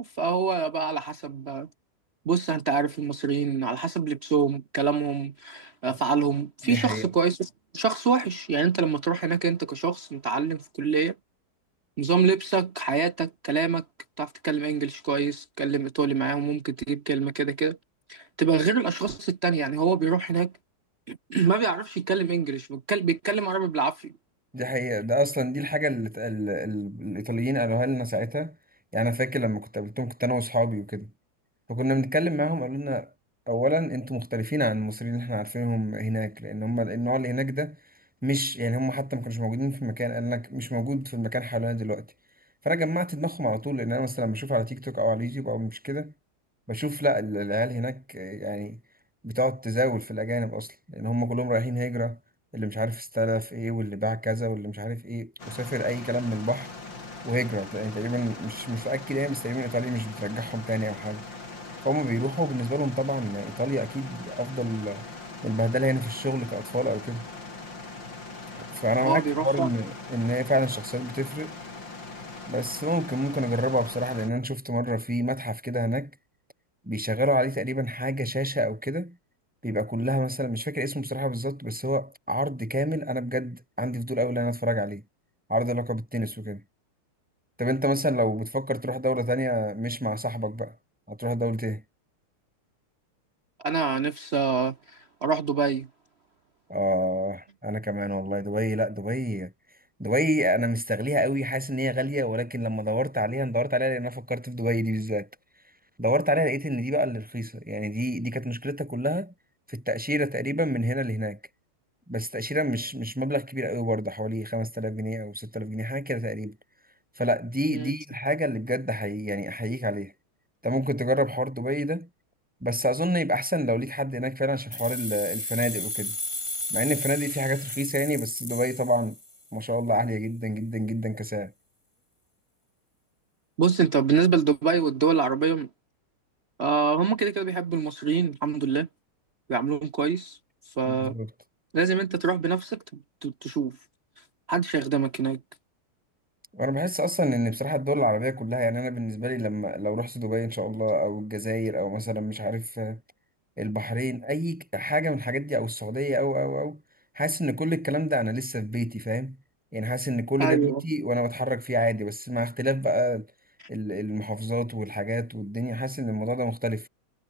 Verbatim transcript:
فهو بقى على حسب. بُص أنت عارف المصريين على حسب لبسهم، كلامهم، أفعالهم، في دي شخص حقيقة. كويس وشخص وِحِش، يعني أنت لمّا تروح هناك أنت كشخص متعلّم في كُلّية، نظام لبسك، حياتك، كلامك، تعرف تتكلم English كويس، تتكلم إيطالي معاهم، ممكن تجيب كلمة كده، كده، تبقى غير الأشخاص التانية، يعني هو بيروح هناك ما بيعرفش يتكلم English بيتكل بيتكلم عربي بالعافية. دي حقيقة، ده أصلا دي الحاجة اللي ت- ال- ال- الإيطاليين قالوها لنا ساعتها. يعني أنا فاكر لما كنت قابلتهم كنت أنا وأصحابي وكده، فكنا بنتكلم معاهم قالوا لنا أولا أنتوا مختلفين عن المصريين اللي إحنا عارفينهم هناك، لأن هم النوع اللي هناك ده مش يعني هم حتى ما كانوش موجودين في المكان، قال لك مش موجود في المكان حوالينا دلوقتي. فأنا جمعت دماغهم على طول، لأن أنا مثلا بشوف على تيك توك أو على اليوتيوب أو مش كده، بشوف لا ال- العيال هناك يعني بتقعد تزاول في الأجانب أصلا، لأن هم كلهم رايحين هجرة. اللي مش عارف استلف إيه، واللي باع كذا، واللي مش عارف إيه، وسافر أي كلام من البحر وهجرة. يعني تقريبا مش مش متأكد يعني، بس تقريبا إيطاليا مش بترجعهم تاني أو حاجة. فهم بيروحوا بالنسبة لهم طبعا إيطاليا أكيد أفضل من البهدلة هنا في الشغل كأطفال أو كده. فأنا هو معاك في حوار بيروح إن إن هي فعلا الشخصيات بتفرق. بس ممكن ممكن أجربها بصراحة، لأن أنا شفت مرة في متحف كده هناك بيشغلوا عليه تقريبا حاجة شاشة أو كده، بيبقى كلها مثلا مش فاكر اسمه بصراحة بالظبط، بس هو عرض كامل. أنا بجد عندي فضول أوي إن أنا أتفرج عليه، عرض علاقة بالتنس وكده. طب أنت مثلا لو بتفكر تروح دولة تانية مش مع صاحبك بقى، هتروح دولة إيه؟ أنا نِفْسي أروح دبي. آه أنا كمان والله دبي. لأ دبي، دبي أنا مستغليها أوي، حاسس إن هي غالية، ولكن لما دورت عليها أنا دورت عليها لأن أنا فكرت في دبي دي بالذات. دورت عليها لقيت إن دي بقى اللي رخيصة، يعني دي دي كانت مشكلتها كلها في التأشيرة تقريبا من هنا لهناك. بس تأشيرة مش مش مبلغ كبير قوي برضه، حوالي خمس تلاف جنيه أو ست تلاف جنيه حاجة كده تقريبا. فلا دي إمم. دي الحاجة اللي بجد حي يعني أحييك عليها. أنت ممكن تجرب حوار دبي ده، بس أظن يبقى أحسن لو ليك حد هناك فعلا عشان حوار ال- الفنادق وكده. مع إن الفنادق فيه حاجات رخيصة يعني، بس دبي طبعا ما شاء الله عالية جدا جدا جدا كسعر. بُص أنت بالنسبة لدبي والدول العربية، آآ هم كده، كده بيحبّوا المصريين الحمد لله، بيعاملوهم كويس، فلازم بالظبط. أنت تروح بنَفْسك ت ت تشوف، ما حدش هيخدمك هناك. وانا بحس اصلا ان بصراحه الدول العربيه كلها، يعني انا بالنسبه لي لما لو رحت دبي ان شاء الله او الجزائر او مثلا مش عارف البحرين، اي ك- حاجه من الحاجات دي، او السعوديه او او او حاسس ان كل الكلام ده انا لسه في بيتي، فاهم؟ يعني حاسس ان كل ده أيوه. بيتي وانا بتحرك فيه عادي، بس مع اختلاف بقى ال- المحافظات والحاجات والدنيا، حاسس ان الموضوع ده مختلف.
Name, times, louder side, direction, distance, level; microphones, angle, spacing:
voice 1, 0.0-1.7 2.3-11.1 12.0-13.8 14.2-17.8 18.1-20.5 21.1-24.1 69.0-69.7 93.6-95.9 117.7-117.9 133.6-135.7 136.6-138.9 139.5-140.4 140.7-141.2 141.7-142.8 143.2-143.8 144.5-145.4 160.4-160.8, right 6 dB, 65° right, 0.6 m, -25 dB
voice 2, 6.6-7.1 24.5-28.6 28.9-31.1 31.7-33.1 33.5-37.8 38.2-42.1 42.6-46.1 46.7-48.8 49.2-52.2 52.5-56.7 57.2-61.2 61.8-65.0 65.4-67.2 68.6-71.5 72.5-76.1 76.9-79.2 79.6-85.0 85.5-86.6 87.6-90.7 91.1-91.8 96.7-99.5 100.0-105.3 106.0-109.3 109.7-111.4 112.1-116.6 117.2-120.1 120.6-122.1 122.6-126.2 126.7-129.2 129.5-131.5 140.9-141.3 146.5-153.0 153.6-156.8 157.2-159.4 159.7-163.3 163.7-166.9, equal, 5° right, 1.8 m, -28 dB
sound 1, 55.4-74.3, left 3 dB, 55° left, 5.7 m, -41 dB
sound 2, 124.7-129.5, left 1 dB, 15° left, 3.0 m, -33 dB
omnidirectional pair, 2.4 m